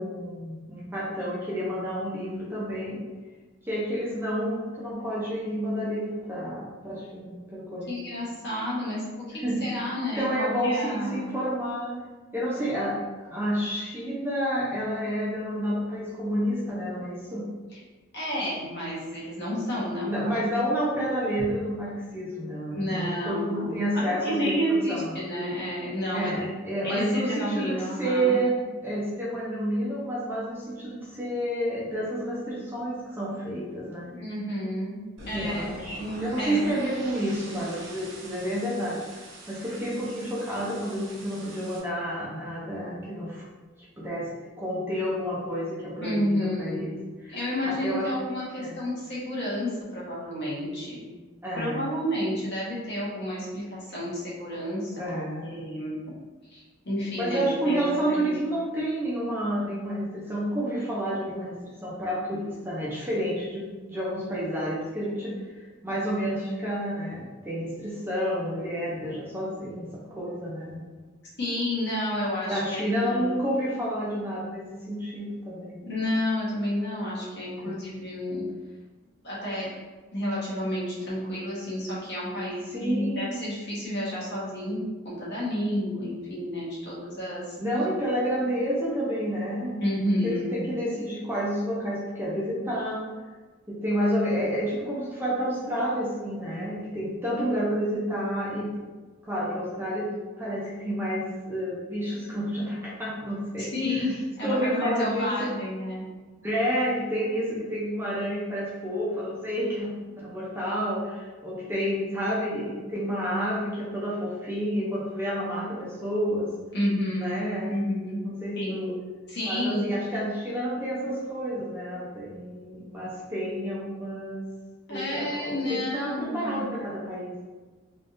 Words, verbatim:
um empatão e queria mandar um livro também, que é que eles não tu não pode mandar livro para para ti pelo Que correio. engraçado, mas por que que será, né? Então é Qual que bom é se a se informar. Eu não sei, a a China ela é denominada país comunista, né, não é isso? É, mas eles não são, não. Não, mas não ao pé da letra do marxismo, não, nem todo mundo Não, tem acesso a aqui essa nem informação. existe, né, é não, É, é é, eles mas se no sentido de denominam aham. ser eles se denominam, mas mais no sentido de ser dessas restrições que são feitas, né. Uhum. Eu É, acho. Eu não sei se tem a é. ver com isso, vai, vamos dizer assim, é bem verdade. Mas que eu fiquei um pouquinho chocada quando eu vi que não podia mandar nada que não f que pudesse conter alguma coisa que é proibida para Uhum. eles. Eu Ah, imagino eu que é acho alguma é. questão de segurança, provavelmente. É. Provavelmente, deve ter alguma explicação de segurança, É. porque, enfim, Mas eu acho deve que com ter relação ao turismo não tem nenhuma nenhuma restrição, nunca ouvi falar de nenhuma restrição para turista, né, diferente de de alguns países árabes que a gente mais ou menos fica, né, tem restrição, mulher viajar sozinha, essa coisa, né. Sim, não, eu Da acho que China eu nunca ouvi falar de nada nesse sentido também. Não, eu também não, acho que é inclusive um até relativamente tranquilo, assim, só que é um país que deve Sim. ser difícil viajar sozinho por conta da língua, enfim, né, de todas as Não, e pela grandeza também, né, porque tu tem Uhum. que decidir quais os locais que tu quer visitar, e tem mais ou me é é tipo como se tu vai para Austrália, assim, né, que tem tanto lugar para visitar e claro que a Austrália parece que tem mais, hã, bichos que vão te atacar, não sei. Sim, é Nunca um ouvi lugar mais falar disso. selvagem, né. É, que tem isso, que tem uma aranha que parece fofa, não sei, que é mortal, ou que tem, sabe, tem uma ave que é toda fofinha e quando tu vê ela mata pessoas, Uhum, né. uhum. Não sei se Sim, tu mas sim. assim, acho que a China não tem essas coisas, né, ela tem mas tem algumas tem que ter É, tem que estar não. preparado para cada país.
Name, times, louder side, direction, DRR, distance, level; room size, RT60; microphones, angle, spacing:
voice 1, 0.0-3.0 3.6-8.0 9.4-9.6 10.1-12.0 12.3-13.0 13.2-17.5 20.0-25.1 26.1-34.2 35.3-43.4 44.0-44.3 44.6-46.9 47.2-48.1 48.6-48.8 51.4-51.9 55.0-55.8 57.2-65.3 65.8-70.8 72.5-75.8 77.6-77.8 82.7-83.3 87.6-89.8 90.2-93.0 93.7-98.8 99.2-100.1 100.4-104.0 104.4-105.5 106.4-109.9 110.2-116.5 117.2-117.8 118.2-118.9 119.5-124.4 124.9-127.4, equal, 10° right, -7 dB, 0.7 m, -30 dB
voice 2, 7.9-9.0 9.3-11.2 17.7-17.8 18.1-20.5 22.7-26.5 26.8-28.4 34.1-35.0 35.2-36.7 46.0-46.9 47.3-51.1 51.6-56.0 56.5-58.4 71.4-73.2 75.8-78.4 79.2-79.7 80.1-84.8 85.0-87.6 89.8-90.6 103.6-106.0 116.7-117.4 117.7-118.2 118.5-118.9 119.3-119.8 124.9-126.6, left 1 dB, 55° left, -7 dB, 1.2 m, -30 dB
sound 1, 35.2-41.8, right 1 dB, 70° right, 0.9 m, -44 dB
3.4 x 2.6 x 2.6 m, 1.3 s
head